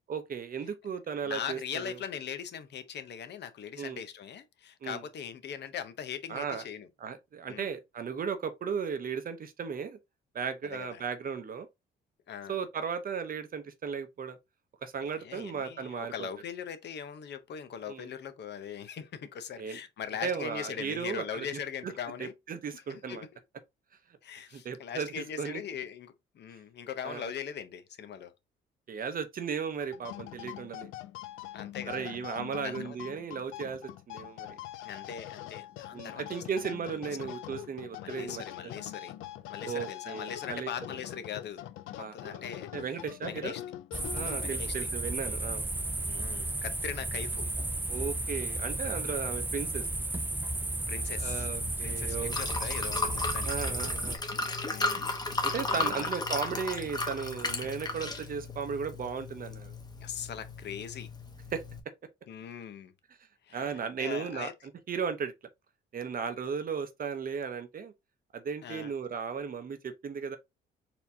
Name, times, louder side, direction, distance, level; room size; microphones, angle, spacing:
voice 1, 0.1-2.0 3.8-4.0 4.8-5.0 6.3-6.6 7.0-10.0 10.3-11.7 12.5-14.4 14.8-16.3 17.9-18.1 19.6-19.8 20.2-21.5 21.8-21.9 22.2-23.3 24.5-25.6 27.0-27.2 28.9-30.9 31.9-33.8 34.1-34.5 35.9-38.7 39.6-41.0 42.0-42.4 42.7-43.5 44.1-45.6 47.9-49.9 51.2-52.4 53.4-54.2 55.4-59.8 61.5-61.6 63.5-64.5 64.9-65.3 65.9-67.9 68.3-70.4, right 6 dB, 45° right, 0.7 m, -36 dB
voice 2, 1.2-6.9 7.5-7.7 10.6-11.0 12.3-12.6 15.2-22.3 22.7-23.3 24.2-28.3 31.5-32.1 32.6-33.0 34.8-36.4 38.0-39.1 39.5-41.6 42.0-42.7 43.3-43.6 44.4-44.9 46.1-47.5 50.9-51.5 51.8-53.5 54.7-56.1 60.0-61.1 62.3-62.9 63.5-64.5 68.6-68.9, left 8 dB, 60° left, 0.7 m, -40 dB
sound 1, 29.8-44.8, left 13 dB, 90° left, 0.4 m, -43 dB
sound 2, 43.9-54.2, right 2 dB, 10° right, 0.5 m, -33 dB
Liquid, 51.3-61.8, left 3 dB, 20° left, 0.9 m, -35 dB
4.3 x 2.8 x 2.6 m
cardioid pair, 90°, 20 cm